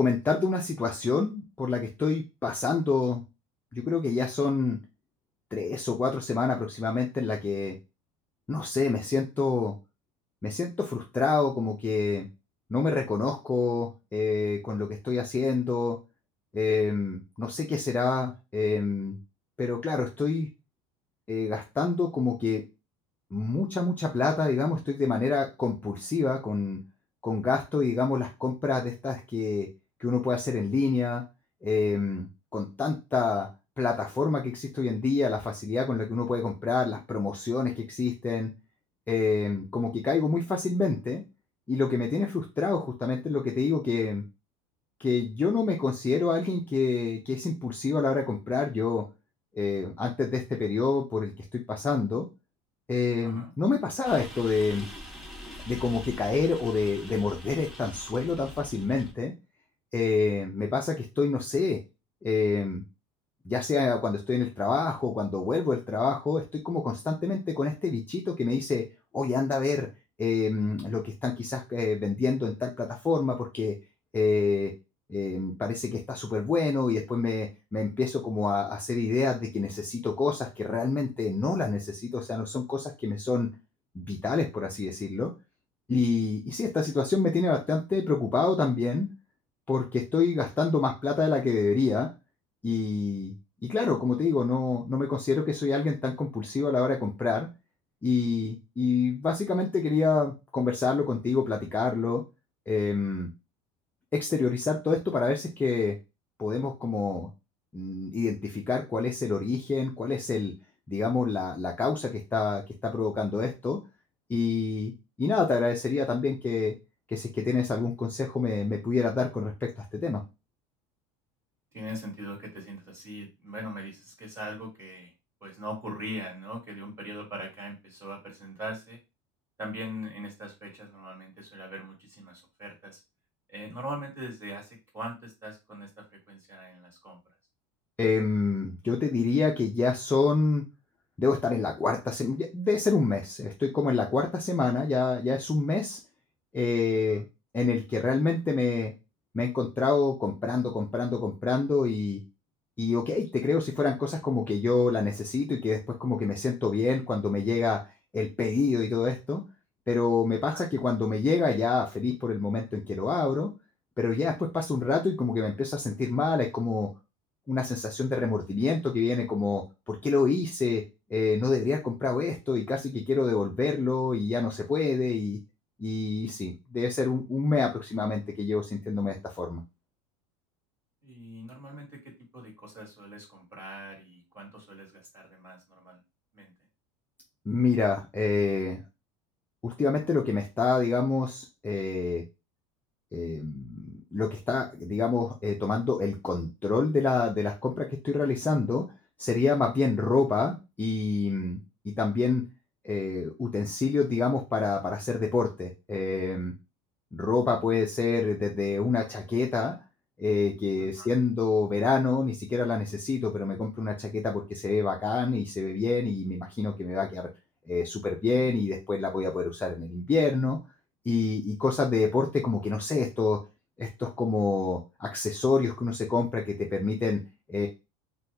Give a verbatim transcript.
comentarte una situación por la que estoy pasando. Yo creo que ya son tres o cuatro semanas aproximadamente en la que, no sé, me siento, me siento frustrado, como que no me reconozco eh, con lo que estoy haciendo. Em, no sé qué será, em, pero claro, estoy eh, gastando como que mucha, mucha plata, digamos, estoy de manera compulsiva con, con gasto y, digamos, las compras de estas que, que uno puede hacer en línea, em, con tanta plataforma que existe hoy en día, la facilidad con la que uno puede comprar, las promociones que existen, em, como que caigo muy fácilmente y lo que me tiene frustrado justamente es lo que te digo que que yo no me considero alguien que, que es impulsivo a la hora de comprar. Yo, eh, antes de este periodo por el que estoy pasando, eh, Ajá. no me pasaba esto de, de como que caer o de, de morder este anzuelo tan fácilmente. Eh, me pasa que estoy, no sé, eh, ya sea cuando estoy en el trabajo, cuando vuelvo del trabajo, estoy como constantemente con este bichito que me dice, oye, anda a ver eh, lo que están quizás eh, vendiendo en tal plataforma porque eh, eh, parece que está súper bueno y después me, me empiezo como a, a hacer ideas de que necesito cosas que realmente no las necesito, o sea, no son cosas que me son vitales, por así decirlo. Y, y sí, esta situación me tiene bastante preocupado también porque estoy gastando más plata de la que debería y, y claro, como te digo, no, no me considero que soy alguien tan compulsivo a la hora de comprar y, y básicamente quería conversarlo contigo, platicarlo, em, exteriorizar todo esto para ver si es que podemos como mm, identificar cuál es el origen, cuál es el, digamos, la, la causa que está, que está provocando esto. Y, y nada, te agradecería también que, que si es que tienes algún consejo me, me pudieras dar con respecto a este tema. Tiene sentido que te sientas así. Bueno, me dices que es algo que pues no ocurría, ¿no? Que de un periodo para acá empezó a presentarse. También en estas fechas normalmente suele haber muchísimas ofertas. Eh, normalmente, ¿desde hace cuánto estás con esta frecuencia en las compras? Em, yo te diría que ya son, debo estar en la cuarta semana, debe ser un mes, estoy como en la cuarta semana, ya, ya es un mes eh, en el que realmente me, me he encontrado comprando, comprando, comprando y, y ok, te creo si fueran cosas como que yo la necesito y que después como que me siento bien cuando me llega el pedido y todo esto, pero me pasa que cuando me llega ya feliz por el momento en que lo abro, pero ya después pasa un rato y como que me empiezo a sentir mal, es como una sensación de remordimiento que viene como, ¿por qué lo hice? Eh, no debería haber comprado esto y casi que quiero devolverlo y ya no se puede y, y sí, debe ser un, un mes aproximadamente que llevo sintiéndome de esta forma. Y normalmente, ¿qué tipo de cosas sueles comprar y cuánto sueles gastar de más normalmente? Mira, eh, últimamente lo que me está, digamos, eh, eh, lo que está, digamos, eh, tomando el control de la, de las compras que estoy realizando sería más bien ropa y, y también eh, utensilios, digamos, para, para hacer deporte. Em, ropa puede ser desde una chaqueta, eh, que siendo verano ni siquiera la necesito, pero me compro una chaqueta porque se ve bacán y se ve bien y me imagino que me va a quedar eh, súper bien y después la voy a poder usar en el invierno y, y cosas de deporte como que no sé, estos, estos como accesorios que uno se compra que te permiten eh,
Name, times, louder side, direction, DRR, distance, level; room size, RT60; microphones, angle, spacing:
voice 1, 0.0-3.2 3.7-4.8 5.5-7.8 8.5-9.7 10.4-12.3 12.7-16.0 16.5-19.2 19.6-20.5 21.3-22.6 23.3-26.8 27.2-29.7 30.0-31.2 31.6-32.3 32.5-33.5 33.8-38.5 39.1-41.2 41.7-44.2 45.0-49.0 49.6-52.2 52.9-54.9 55.7-59.3 59.9-61.8 62.2-62.8 63.5-68.8 69.1-69.9 70.2-73.7 74.1-74.7 75.1-83.5 83.9-85.3 85.9-89.1 89.7-92.1 92.6-93.3 93.6-97.5 98.0-102.2 102.7-103.3 104.1-105.9 106.4-107.3 107.7-110.5 110.9-113.8 114.3-114.9 115.2-116.7 117.1-120.2 138.0-140.6 141.2-146.0 146.5-147.3 147.5-148.9 149.3-152.2 152.8-157.8 158.1-159.4 159.9-163.5 164.0-166.9 167.5-170.8 171.1-175.4 175.8-179.6 187.5-188.8 189.6-192.2 193.1-198.8 199.2-201.6 201.8-202.4 202.8-206.5 207.1-209.8 210.2-217.3 217.7-220.6 221.0-223.4 223.8-227.2 227.5-227.7, left 4 dB, 15° left, 1 dB, 0.4 m, -27 dB
voice 2, 53.2-53.5 121.7-125.1 125.4-129.0 129.6-133.0 133.5-137.2 146.9-147.2 160.5-160.6 181.0-186.0 186.3-186.5 210.8-211.2, equal, 20° right, -1 dB, 1.5 m, -41 dB
sound 1, 54.0-59.1, left 1 dB, ahead, 0.8 m, -43 dB
2.8 x 2.3 x 3.3 m, 0.26 s
supercardioid pair, 140°, 14 cm